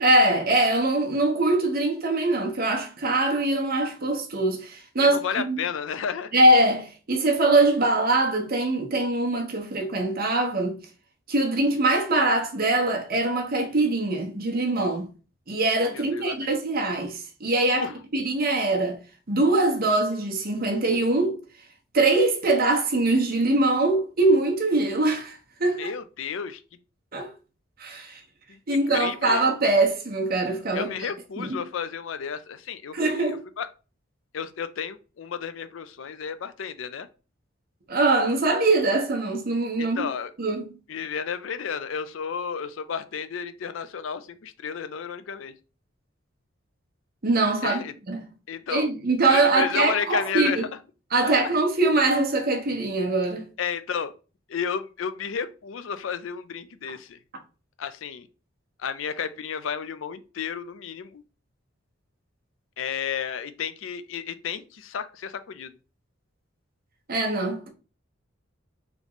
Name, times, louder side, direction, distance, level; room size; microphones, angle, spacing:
voice 1, 0.0-5.6 6.3-10.8 11.3-15.1 15.5-19.0 19.3-21.4 21.9-25.9 27.1-27.3 27.8-28.2 28.7-30.9 31.4-31.6 32.9-33.4 37.9-40.0 40.4-40.7 47.2-47.8 48.1-48.2 48.7-50.6 51.1-53.5 67.1-67.7, right 2 dB, 50° right, 0.9 m, -23 dB
voice 2, 5.0-6.4 15.9-16.5 17.7-18.0 25.8-26.6 28.5-28.6 28.9-29.4 30.7-33.7 34.3-37.1 39.8-40.3 40.9-45.5 47.6-47.9 48.5-48.9 49.3-50.7 51.2-51.5 53.6-54.1 54.5-57.2 57.8-58.3 58.8-61.2 62.8-65.7, left 7 dB, 70° left, 0.4 m, -32 dB
3.5 x 3.0 x 3.8 m
head